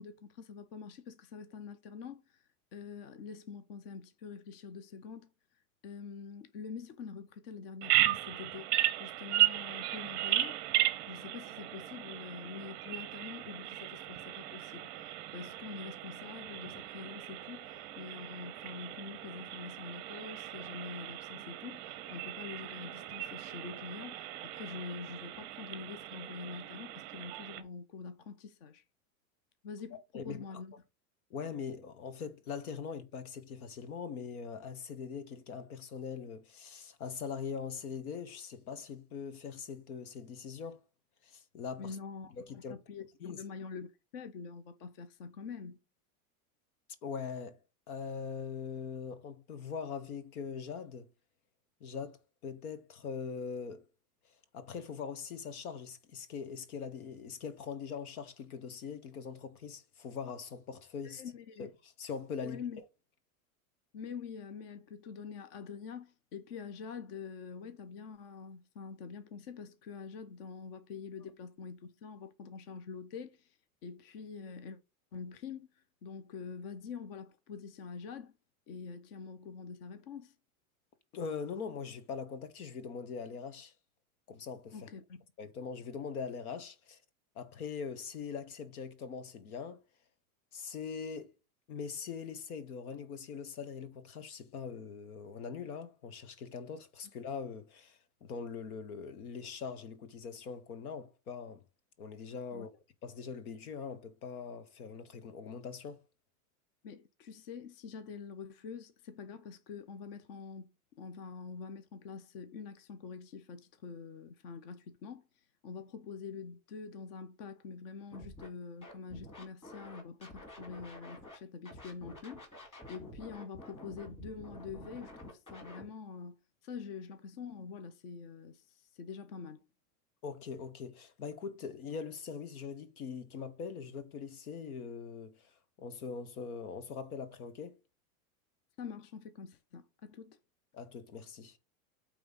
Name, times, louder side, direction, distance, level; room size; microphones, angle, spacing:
voice 1, 0.0-5.3 5.8-8.7 9.0-10.6 11.1-21.8 22.1-28.8 29.6-30.7 41.8-43.9 44.1-45.8 61.0-61.7 62.4-62.8 63.9-73.6 73.8-74.8 75.1-75.7 76.0-78.3 78.7-80.3 84.7-85.2 102.5-102.7 106.8-129.6 138.8-140.4, left 5 dB, 40° left, 0.7 m, -45 dB
Bird vocalization bird call bird song, 7.8-27.6, right 15 dB, 20° right, 0.7 m, -36 dB
voice 2, 30.1-30.4 31.3-40.8 41.2-42.0 42.4-42.7 43.2-43.4 47.0-47.6 47.9-51.1 51.8-53.8 54.5-61.2 61.6-61.7 62.0-62.6 81.1-83.7 84.3-84.9 85.4-87.0 87.4-89.8 90.5-91.3 91.7-101.6 102.0-102.7 103.0-106.0 130.2-137.8 140.7-141.6, left 6 dB, 75° left, 1.7 m, -42 dB
Scratching (performance technique), 118.1-118.5 118.8-121.4 121.6-125.8, left 1 dB, 15° left, 2.7 m, -49 dB
9.1 x 3.5 x 5.3 m
supercardioid pair, 180°, 44 cm